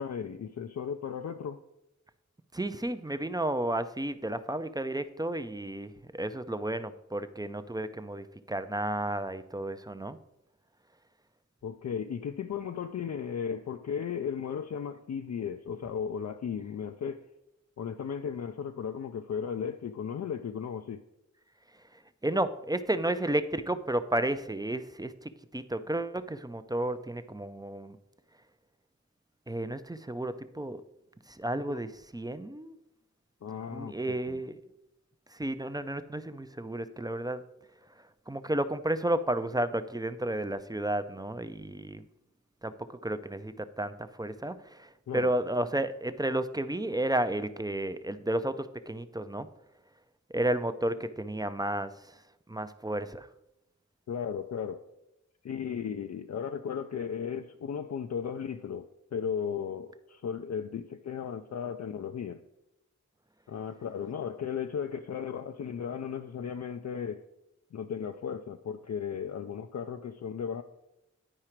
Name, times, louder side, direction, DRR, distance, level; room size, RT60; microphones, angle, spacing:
voice 1, 0.0-1.6 11.6-17.2 17.8-21.0 31.7-31.8 33.4-34.4 45.1-45.3 54.1-54.8 55.4-58.8 59.1-62.4 63.5-67.2 67.7-70.6, left 7 dB, 60° left, 6 dB, 0.4 m, -35 dB
voice 2, 2.5-10.2 22.2-28.0 29.5-30.8 31.3-32.8 33.7-34.6 35.3-37.4 38.3-42.0 42.6-49.5 50.3-52.2 52.5-53.3, right 1 dB, 15° right, 12 dB, 0.4 m, -32 dB
9.9 x 4.8 x 4.4 m, 0.87 s
wide cardioid pair, 50°, 30 cm